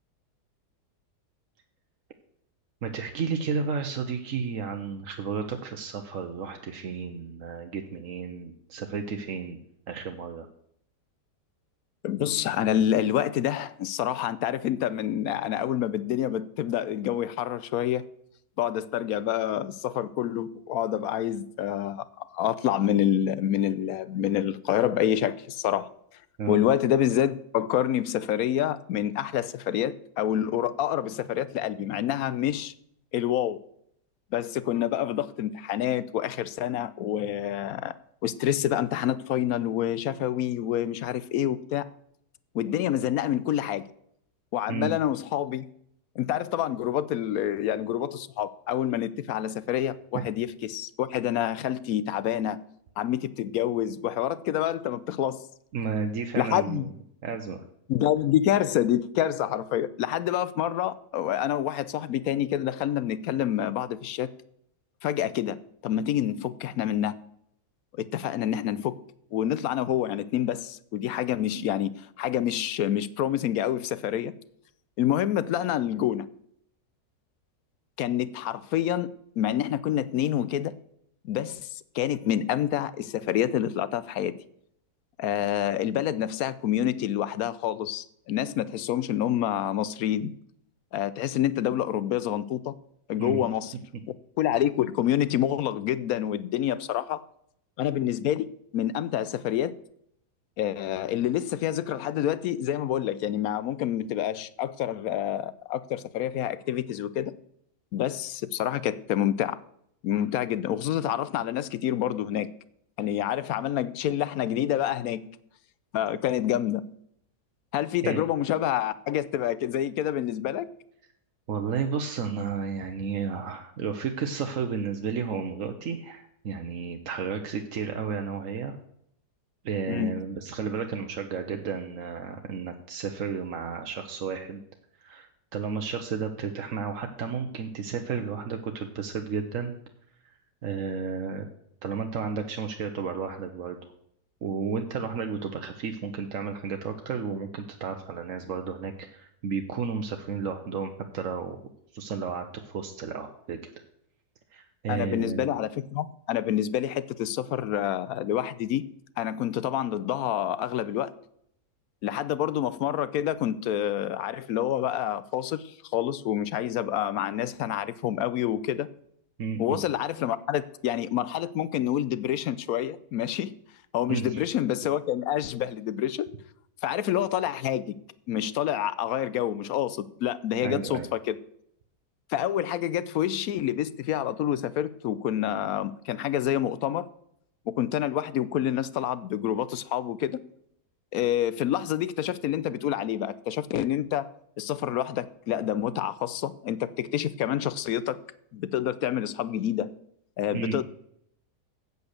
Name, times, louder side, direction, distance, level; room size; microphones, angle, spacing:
voice 1, 2.8-9.6 9.9-10.5 26.4-26.6 44.7-44.9 55.7-56.9 57.2-57.6 93.2-93.4 118.0-118.2 121.5-128.7 129.6-134.6 135.0-139.7 140.2-141.5 141.8-143.8 144.4-151.6 151.9-153.7 154.5-155.5 169.4-169.8 174.1-174.5 180.6-181.1 200.5-200.8, right 6 dB, 55° right, 1.1 m, -32 dB
voice 2, 12.0-18.0 18.6-25.9 26.5-32.7 33.1-33.6 34.3-37.9 38.2-41.9 42.5-43.8 44.5-45.7 46.2-52.6 53.0-55.5 56.3-56.8 57.9-64.3 65.0-67.2 68.0-69.0 69.3-74.3 75.0-76.3 78.0-80.7 81.2-84.3 85.2-90.3 90.9-92.7 93.1-93.7 94.4-97.2 97.8-98.5 98.7-99.7 100.6-107.3 107.9-109.6 110.0-112.5 113.0-115.3 115.9-116.9 117.7-120.7 129.9-130.1 154.9-158.9 159.2-161.1 162.0-168.9 169.6-173.5 173.9-176.3 176.8-178.0 178.3-181.4 182.3-187.1 187.7-190.4 191.1-194.3 194.6-198.2 198.5-199.9 200.4-200.8, left 11 dB, 70° left, 1.0 m, -27 dB
8.1 x 8.0 x 6.5 m
omnidirectional pair, 1.8 m